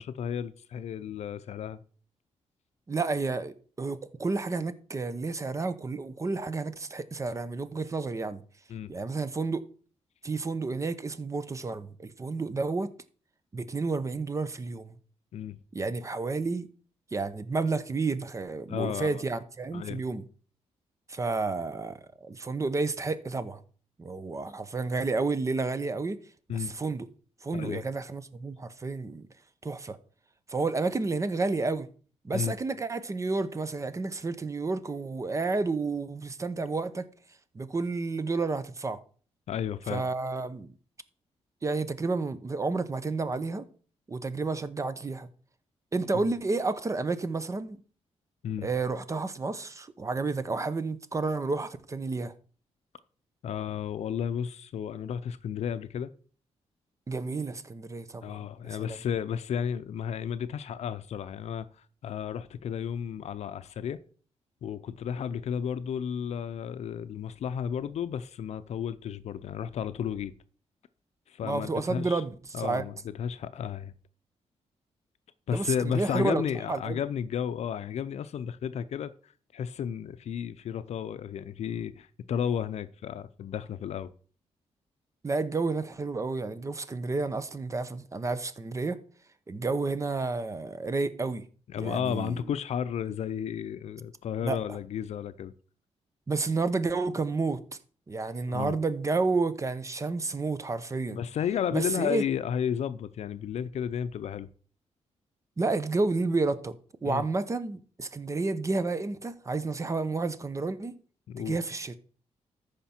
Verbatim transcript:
نشاطها هي اللي تستحق ال- سعرها. لا، هي كل حاجه هناك ليها سعرها، وكل وكل حاجه هناك تستحق سعرها من وجهه نظري يعني. امم. يعني مثلا الفندق، في فندق هناك اسمه بورتو شارم، الفندق دوت ب اتنين واربعين دولار في اليوم. امم. يعني بحوالي، يعني بمبلغ كبير، بخ- بألوفات اه. يعني، فاهم، في ايوه. اليوم. فالفندق ده يستحق طبعا. هو حرفيا غالي قوي، الليله غاليه قوي، بس امم. فندق فندق يا ايوه. جدع، خمس نجوم حرفيا، تحفه. فهو الاماكن اللي هناك غاليه قوي، بس امم. اكنك قاعد في نيويورك مثلا، اكنك سافرت نيويورك وقاعد وبتستمتع بوقتك بكل دولار هتدفعه. ايوه ف فاهم. يعني تجربه م- عمرك ما هتندم عليها، وتجربه اشجعك ليها. انت قول لي ايه اكتر اماكن مثلا امم. آه، رحتها في مصر وعجبتك، او حابب إن تكرر مروحتك تاني ليها؟ آه والله بص، هو انا رحت اسكندريه قبل كده. جميلة اسكندرية طبعا، اه يا يعني بس سلام. بس يعني ما ما اديتهاش حقها الصراحه، يعني انا آه رحت كده يوم على على السريع. وكنت رايح قبل كده برضو ال- المصلحه برضو، بس ما طولتش برضو، يعني رحت على طول وجيت. اه، فما بتبقى صد اديتهاش رد اه ما ساعات. اديتهاش حقها يعني. لا بس بس اسكندرية بس حلوة لو عجبني تروح على الهادي. عجبني الجو، اه يعني عجبني اصلا دخلتها كده. تحس ان في في رطاوه، يعني في التروه هناك في في الدخله في الاول. لا، الجو هناك حلو قوي، يعني الجو في اسكندرية، انا اصلا انت عارف انا قاعد في اسكندرية. الجو هنا رايق قوي أما اه ما يعني. عندكوش حر زي القاهره ولا لا، الجيزه ولا كده. بس النهاردة الجو كان موت، يعني النهاردة الجو كان الشمس موت حرفيا. بس هيجي على بالليل بس هي... ايه، هيظبط يعني بالليل كده الدنيا بتبقى حلوه. لا، الجو الليل بيرطب، امم. وعامة اسكندرية تجيها بقى امتى؟ عايز نصيحة بقى من واحد اسكندراني، تجيها قول. في الشتاء.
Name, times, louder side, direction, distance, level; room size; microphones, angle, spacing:
voice 1, 0.0-1.8 8.7-8.9 15.3-15.6 18.7-19.2 19.7-20.0 26.5-26.7 27.5-27.8 32.3-32.6 39.5-40.0 46.1-46.3 48.4-48.7 53.4-56.1 58.2-61.7 62.0-64.0 64.6-70.3 71.3-72.2 72.5-73.9 75.5-84.1 91.7-95.5 98.5-98.8 101.1-104.5 107.0-107.3 111.3-111.6, left 8 dB, 70° left, 0.5 m, -33 dB
voice 2, 2.9-8.4 8.9-9.6 10.2-12.9 13.5-15.0 15.7-16.7 17.1-20.2 21.1-23.6 24.0-26.2 26.5-27.1 27.4-29.3 29.6-30.0 30.5-31.9 32.2-37.1 37.5-39.0 39.9-40.7 41.6-43.7 44.1-45.3 45.9-47.8 48.6-52.3 57.1-59.0 71.4-72.8 75.5-76.4 76.7-77.0 85.2-89.0 89.5-91.5 91.7-92.5 94.4-94.6 96.3-97.6 98.1-101.2 101.7-102.2 105.6-111.0 111.4-111.9, right 3 dB, 25° right, 0.8 m, -31 dB
14.0 x 5.1 x 4.4 m
cardioid pair, 100°, 12 cm